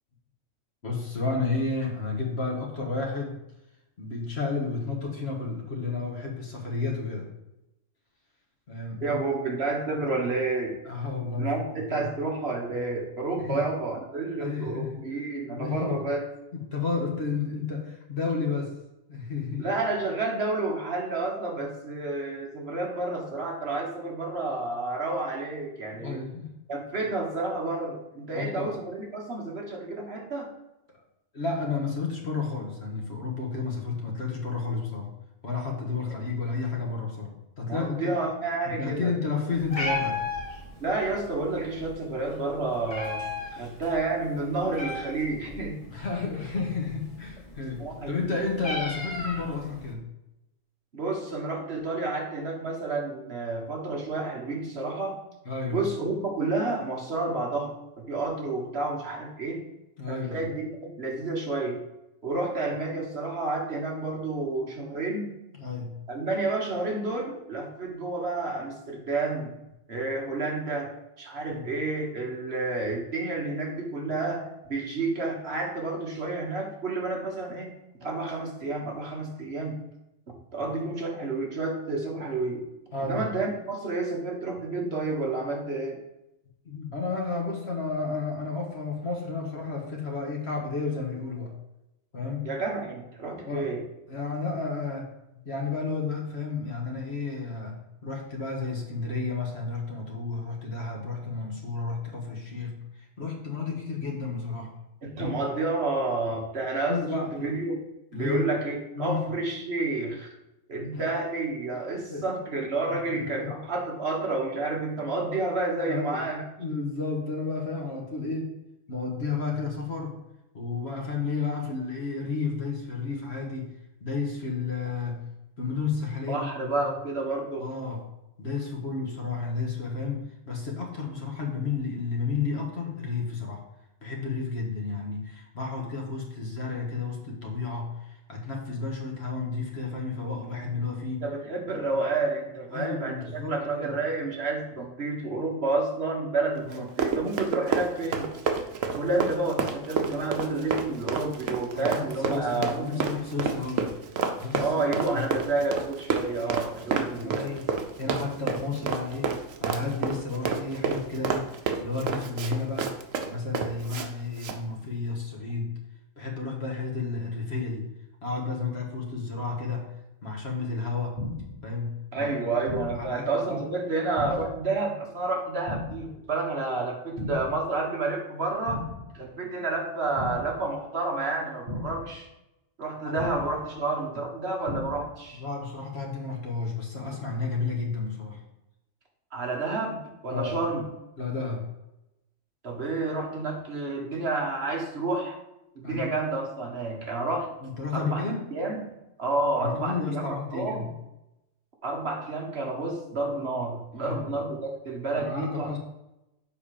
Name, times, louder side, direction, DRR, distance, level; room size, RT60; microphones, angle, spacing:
voice 1, 0.8-3.4 4.0-7.3 8.7-9.4 10.8-12.1 13.4-13.6 14.4-15.0 15.5-16.1 16.6-18.7 19.1-19.7 25.9-26.5 28.3-28.7 31.3-38.1 38.6-40.3 45.9-50.1 55.4-55.8 60.0-60.5 65.5-65.9 71.4-71.6 82.9-83.3 86.6-91.5 92.1-92.5 93.4-93.7 94.1-95.1 95.3-104.7 105.2-105.3 106.9-107.5 108.1-108.5 109.0-109.2 110.7-111.1 112.1-112.3 112.9-113.5 115.9-116.2 116.6-118.5 118.9-120.1 120.5-123.7 124.0-125.2 125.6-126.9 127.6-128.0 128.4-133.6 134.0-141.2 142.7-144.0 146.6-146.9 151.7-153.9 154.3-154.8 155.1-155.2 156.3-157.7 158.0-159.3 159.6-161.5 161.8-163.0 163.3-165.7 166.2-167.9 168.2-169.9 170.2-171.2 171.6-172.3 172.9-173.6 183.0-183.2 185.4-188.4 190.3-190.6 191.2-191.7 195.8-196.1 197.6-198.5 199.6-200.9 203.9-204.5 205.1-205.8, left 4 dB, 55° left, 0 dB, 1.7 m, -32 dB
voice 2, 9.0-10.7 11.3-16.3 19.6-26.2 26.7-30.5 36.1-36.2 37.6-39.1 40.8-43.2 43.5-45.8 47.6-48.4 50.9-55.2 55.7-59.6 60.1-61.8 62.2-65.3 66.1-69.5 69.9-77.7 78.0-79.8 80.5-82.6 83.1-86.0 92.4-93.8 105.0-107.8 108.1-110.4 110.7-116.4 126.3-127.7 141.2-143.2 143.5-148.3 148.9-153.1 154.6-157.5 172.1-178.9 179.1-182.3 182.8-185.4 189.3-190.8 192.6-195.4 195.8-197.6 197.9-198.2 198.5-198.9 199.2-200.9 201.8-205.7, right 3 dB, 50° right, 0 dB, 1.7 m, -30 dB
Meow, 39.5-49.9, left 3 dB, 25° left, 1.4 m, -37 dB
Run, 146.7-164.1 164.4-164.6, right 5 dB, 80° right, 1.2 m, -29 dB
sound 1, 171.2-171.6 172.7-173.1 174.2-174.6 175.7-176.1 177.2-177.6 178.7-179.1 180.2-180.6 181.7-182.1 183.2-183.6 184.7-185.1, left 2 dB, 35° right, 1.5 m, -35 dB
7.2 x 4.8 x 4.9 m, 0.91 s
omnidirectional pair, 1.4 m